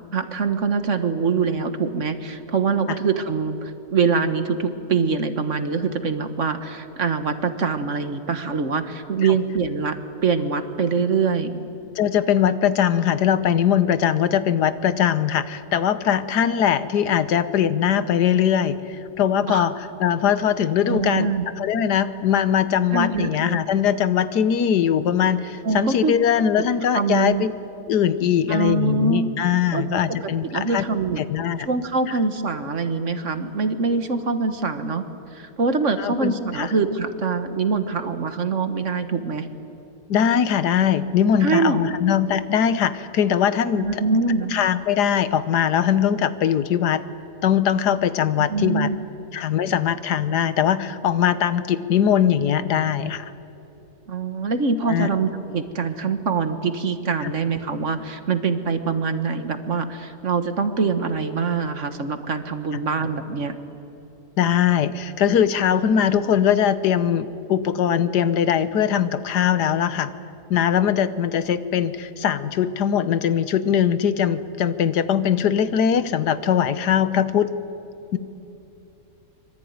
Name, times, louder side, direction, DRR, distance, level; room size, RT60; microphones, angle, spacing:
voice 1, 0.1-11.6 19.5-19.6 20.9-21.5 22.9-23.6 25.6-26.1 26.9-27.4 28.5-29.3 29.7-30.2 30.5-31.2 31.7-35.1 35.3-39.5 41.4-41.8 43.8-44.6 48.5-49.0 54.1-63.6, right 5 dB, 50° right, 9 dB, 1.6 m, -24 dB
voice 2, 11.9-21.3 21.6-27.5 27.9-30.8 31.2-31.7 36.0-36.7 40.1-43.9 44.5-47.0 47.4-48.9 49.3-53.3 54.8-55.1 57.2-57.3 64.4-70.1 70.5-77.5 78.1-78.2, left 9 dB, 90° left, 13 dB, 1.6 m, -21 dB
24.5 x 23.5 x 9.5 m, 2.9 s
omnidirectional pair, 1.7 m